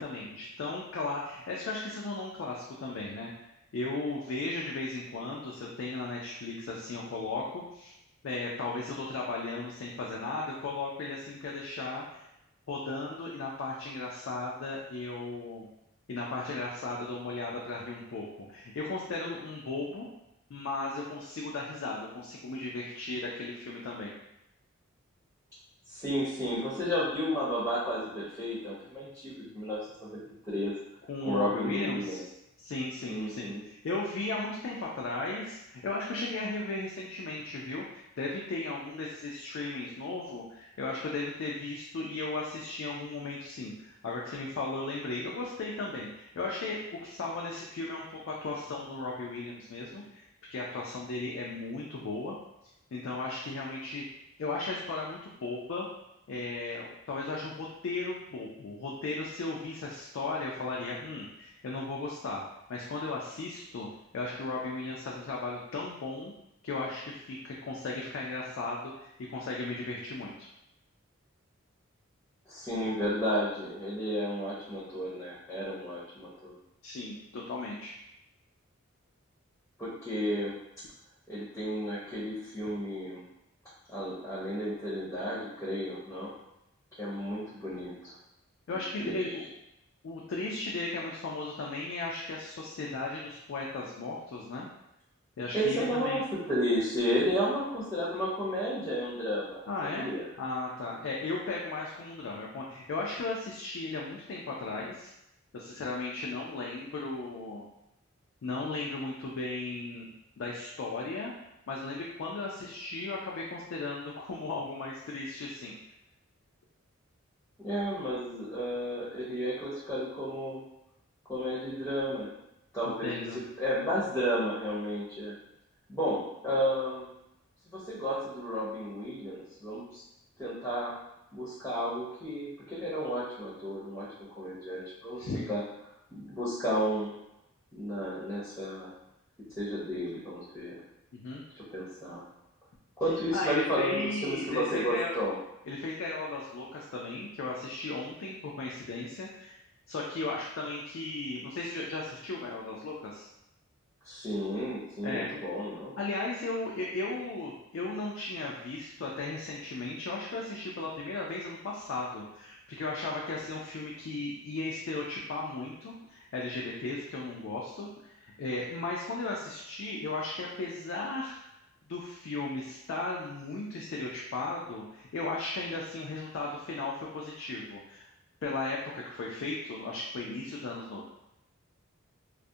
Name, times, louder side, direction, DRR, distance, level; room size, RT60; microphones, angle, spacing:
voice 1, 0.0-3.3 3.7-7.9 8.2-12.3 12.7-15.6 16.1-18.2 18.5-20.1 20.5-24.1 31.1-32.2 32.6-50.2 50.5-52.4 52.9-54.0 54.4-55.9 56.3-62.4 62.7-63.9 64.1-66.3 66.6-70.5 76.8-77.9 88.7-89.5 90.0-94.7 95.4-96.2 99.7-100.1 100.4-105.1 105.5-107.7 108.4-110.1 110.4-111.3 111.7-115.8 122.9-123.4 135.2-135.5 141.1-141.4 143.3-145.1 145.7-149.6 149.9-153.3 155.0-155.3 156.0-171.4 171.9-178.1 178.4-181.1, left 3 dB, 65° left, -3 dB, 0.3 m, -36 dB
voice 2, 25.9-30.7 31.2-32.2 33.0-33.6 72.5-76.5 79.8-80.6 81.3-83.2 83.9-86.3 87.0-88.1 88.7-89.2 95.5-96.2 96.5-99.7 100.0-100.3 117.6-120.6 121.3-122.3 122.7-125.3 125.9-127.1 127.7-130.0 130.4-130.9 131.3-134.1 134.4-135.6 136.1-137.1 137.7-138.9 139.6-140.8 141.6-142.2 143.0-145.4 154.0-155.9, equal, 10° left, -9 dB, 0.5 m, -32 dB
2.3 x 2.1 x 2.6 m, 0.84 s
head